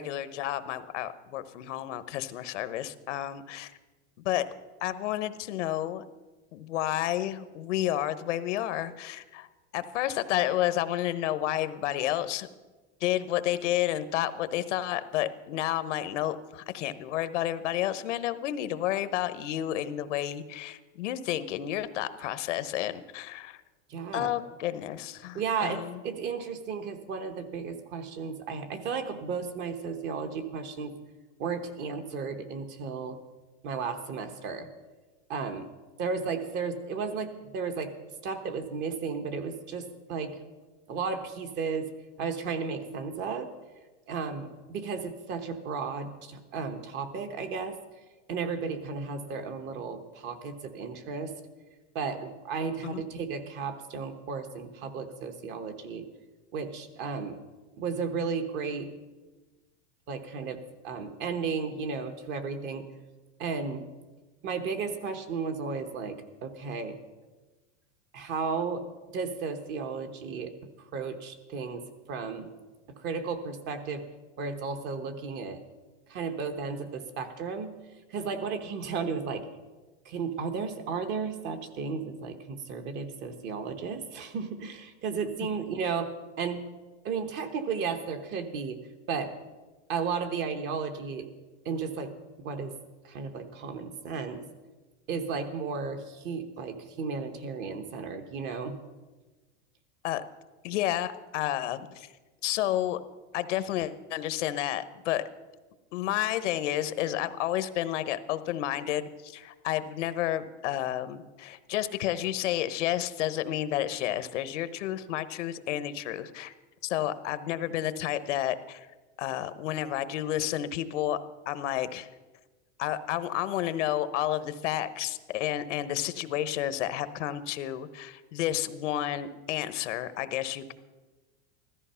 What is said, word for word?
regular job. My, I work from home, I'm customer service. Um, but I wanted to know why we are the way we are. At first I thought it was, I wanted to know why everybody else did what they did and thought what they thought, but now I'm like, nope, I can't be worried about everybody else, Amanda. We need to worry about you and the way you think and your thought process. And yeah. Oh, goodness. Yeah, um, it's, it's interesting because one of the biggest questions, I, I feel like most of my sociology questions weren't answered until my last semester. Um, there was like, there's, it wasn't like there was like stuff that was missing, but it was just like a lot of pieces I was trying to make sense of, um, because it's such a broad um, topic, I guess, and everybody kind of has their own little pockets of interest. But I had to take a capstone course in public sociology, which um, was a really great, like, kind of um, ending, you know, to everything. And my biggest question was always like, okay, how does sociology approach things from a critical perspective where it's also looking at kind of both ends of the spectrum? Because like what it came down to was like, can, are there are there such things as like conservative sociologists? Because it seems, you know, and I mean, technically, yes, there could be, but a lot of the ideology and just like what is kind of like common sense is like more hu like humanitarian centered, you know? Uh, yeah. Uh, so I definitely understand that, but my thing is, is I've always been like an open-minded. I've never, um, just because you say it's yes, doesn't mean that it's yes. There's your truth, my truth, and the truth. So I've never been the type that uh, whenever I do listen to people, I'm like, I, I, I want to know all of the facts and, and the situations that have come to this one answer, I guess you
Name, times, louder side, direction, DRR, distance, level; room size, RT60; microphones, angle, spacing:
voice 1, 0.0-3.7 4.2-4.5 4.8-6.0 6.5-9.5 9.7-12.5 13.0-23.6 24.1-26.0 52.8-53.0 100.0-100.2 100.6-102.1 102.4-103.0 103.3-105.2 105.9-116.5 116.8-118.9 119.2-121.2 121.5-122.1 122.8-130.7, left 13 dB, 70° left, 13 dB, 1.0 m, -31 dB
voice 2, 23.9-24.3 25.3-31.0 31.4-33.2 33.6-34.7 35.3-35.7 36.0-37.9 38.2-40.4 40.9-41.9 42.2-43.5 44.1-47.8 48.3-51.3 51.9-56.1 56.5-57.4 57.8-58.9 60.1-62.9 63.4-63.8 64.4-67.0 68.1-68.8 69.1-70.5 70.9-72.5 72.9-74.0 74.4-75.6 76.1-77.8 78.1-79.5 80.0-86.1 86.4-86.6 87.0-88.8 89.1-89.3 89.9-91.3 91.6-92.1 92.4-92.7 93.0-94.4 95.1-98.8, right 5 dB, 30° right, 8 dB, 1.1 m, -34 dB
15.5 x 13.5 x 5.6 m, 1.2 s
supercardioid pair, 170°, 37 cm